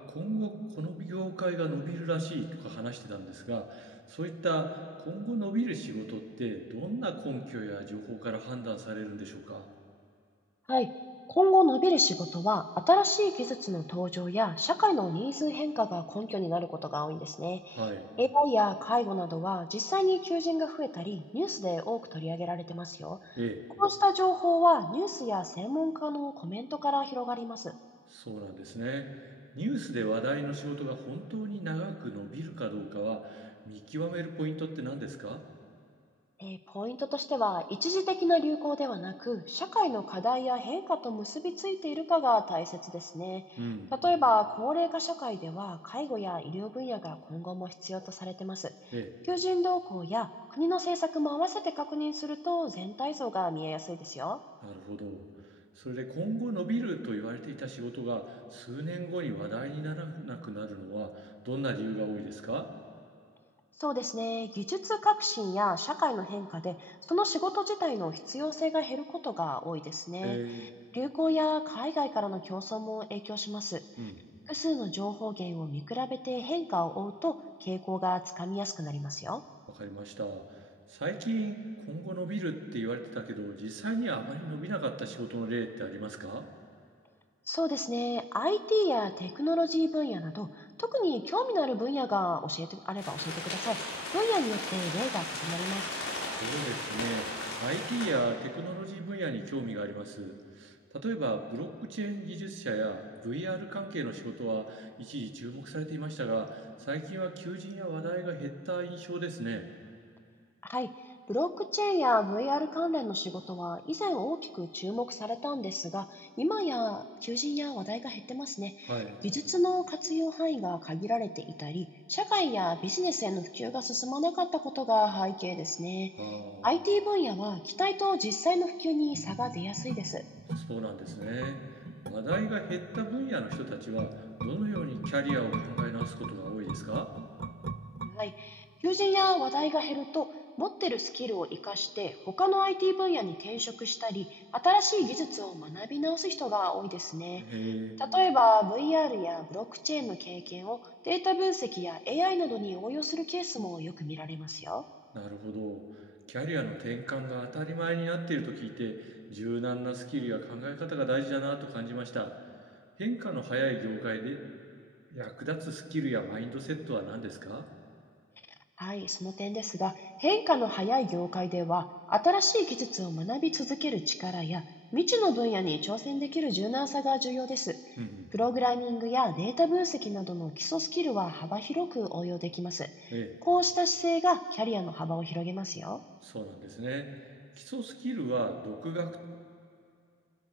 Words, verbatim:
今後この業界が伸びるらしいとか話してたんですが、そういった今後伸びる仕事ってどんな根拠や情報から判断されるんでしょうか？はい。今後伸びる仕事は、新しい技術の登場や社会のニーズ変化が根拠になることが多いんですね。はい。エーアイ や介護などは実際に求人が増えたり、ニュースで多く取り上げられてますよ。ええ。こうした情報はニュースや専門家のコメントから広がります。そうなんですね。ニュースで話題の仕事が本当に長く伸びるかどうかは、見極めるポイントって何ですか？えーポイントとしては、一時的な流行ではなく、社会の課題や変化と結びついているかが大切ですね。うん。例えば、高齢化社会では、介護や医療分野が今後も必要とされてます。ええ。求人動向や国の政策も合わせて確認すると、全体像が見えやすいですよ。なるほど。それで今後伸びると言われていた仕事が数年後に話題にならなくなるのはどんな理由が多いですか？そうですね。技術革新や社会の変化で、その仕事自体の必要性が減ることが多いですね。え流行や海外からの競争も影響します。ー、うん。複数の情報源を見比べて変化を追うと、傾向がつかみやすくなりますよ。わかりました。最近今後伸びるって言われてたけど、実際にはあまり伸びなかった仕事の例ってありますか？そうですね。アイティー やテクノロジー分野など、特に興味のある分野が教えてあれば教えてください。分野によって例が異なります。そうですね。アイティー やテクノロジー分野に興味があります。例えば、ブロックチェーン技術者や ブイアール 関係の仕事は一時注目されていましたが、最近は求人や話題が減った印象ですね。はい。ブロックチェーンや ブイアール 関連の仕事は以前大きく注目されたんですが、今や求人や話題が減ってますね。はい。技術の活用範囲が限られていたり、社会やビジネスへの普及が進まなかったことが背景ですね。あ アイティー 分野は期待と実際の普及に差が出やすいです。あ、そうなんですね。話題が減った分野の人たちは、どのようにキャリアを考え直すことが多いですか？はい。求人や話題が減ると、持ってるスキルを活かして他の アイティー 分野に転職したり、新しい技術を学び直す人が多いですね。へえ。例えば ブイアール やブロックチェーンの経験をデータ分析や エーアイ などに応用するケースもよく見られますよ。なるほど。キャリアの転換が当たり前になっていると聞いて、柔軟なスキルや考え方が大事だなと感じました。変化の早い業界で役立つスキルやマインドセットは何ですか？はい、その点ですが、変化の早い業界では、新しい技術を学び続ける力や、未知の分野に挑戦できる柔軟さが重要です。うん。プログラミングやデータ分析などの基礎スキルは幅広く応用できます。ええ。こうした姿勢がキャリアの幅を広げますよ。そうなんですね。基礎スキルは独学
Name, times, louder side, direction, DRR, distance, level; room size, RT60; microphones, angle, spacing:
voice 1, 0.1-9.7 17.7-18.1 23.4-23.6 28.1-29.1 29.5-35.4 43.6-43.9 48.9-49.1 54.6-55.2 55.8-62.7 70.2-70.7 74.0-74.2 79.7-80.5 80.9-86.5 96.3-97.3 97.6-109.7 118.8-119.2 126.1-126.7 130.6-137.1 147.4-148.0 155.1-155.8 156.3-162.3 163.0-164.4 165.1-167.7 178.0-178.3 183.1-183.3 186.2-187.1 187.6-189.2, right 2 dB, 80° right, 4 dB, 1.7 m, -35 dB
voice 2, 11.3-17.9 18.2-23.4 23.8-27.7 36.4-49.0 49.3-50.3 50.6-54.4 63.8-74.1 74.5-79.4 87.5-96.0 110.6-110.9 111.3-130.2 138.0-140.3 140.6-147.7 148.0-150.8 151.0-154.8 168.8-174.6 174.9-177.8 178.3-183.2 183.4-186.0, left 1 dB, 10° left, 11 dB, 0.8 m, -30 dB
sound 1, 93.0-98.0, left 2 dB, 75° left, 6.4 m, -36 dB
sound 2, 129.1-138.7 139.0-139.1, right 3 dB, 55° right, 0.7 m, -40 dB
29.0 x 27.5 x 6.3 m, 2.3 s
head